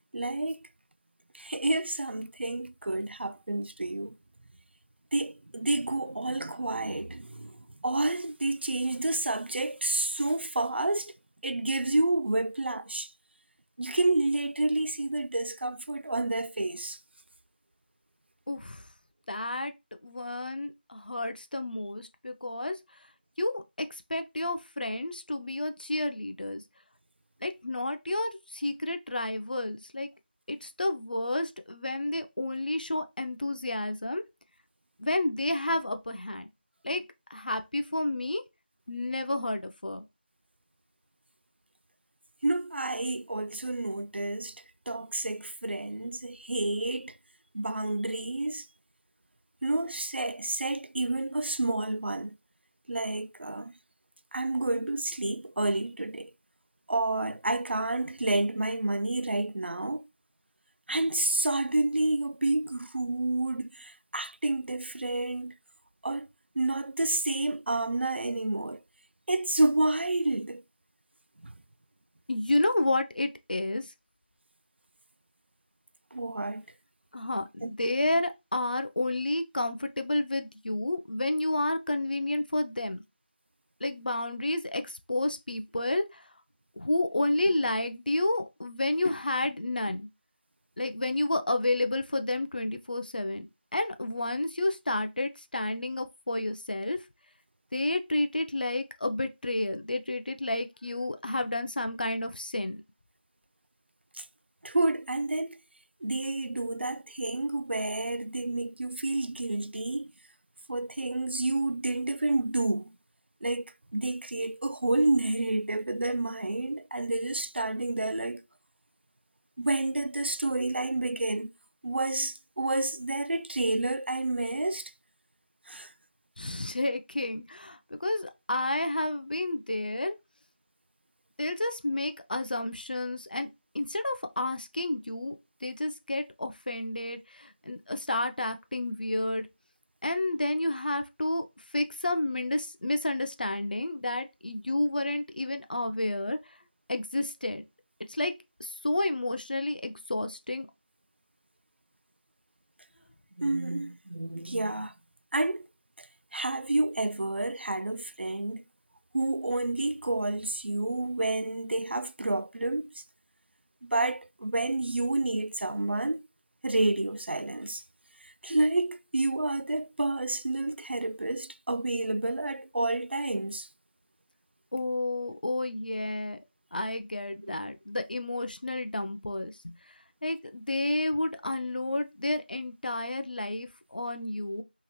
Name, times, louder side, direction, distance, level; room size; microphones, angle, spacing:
voice 1, 0.1-0.6 1.3-4.1 5.1-11.1 11.4-13.1 13.8-17.0 42.4-47.2 47.5-48.7 49.6-52.3 52.9-53.7 54.3-56.3 56.9-60.1 60.9-65.5 66.0-66.3 66.6-68.8 69.3-70.6 71.4-71.5 76.1-76.7 77.6-77.7 104.1-104.3 104.6-105.6 106.0-110.1 110.7-113.0 113.4-113.6 113.9-118.4 119.6-121.5 121.8-124.9 125.7-125.9 153.4-154.9 155.3-155.7 156.0-156.1 156.3-158.6 159.1-163.0 163.8-166.2 166.6-167.8 168.2-173.7 177.4-177.5, right 2 dB, 90° right, 0.3 m, -29 dB
voice 2, 18.5-18.9 19.3-19.7 20.0-23.0 23.4-26.6 27.4-30.1 30.5-34.2 35.0-36.5 36.8-37.0 37.3-38.4 38.9-40.0 72.3-73.9 77.1-83.0 83.8-86.3 86.8-90.1 90.8-93.5 93.7-97.1 97.7-102.8 126.4-130.2 131.4-133.5 133.7-135.4 135.6-139.5 140.0-141.5 141.7-146.6 146.9-147.6 148.1-148.3 148.6-150.7 174.7-176.4 176.7-184.6, left 2 dB, 55° left, 0.4 m, -30 dB
2.9 x 2.8 x 2.9 m
figure-of-eight pair, 170°, 6 cm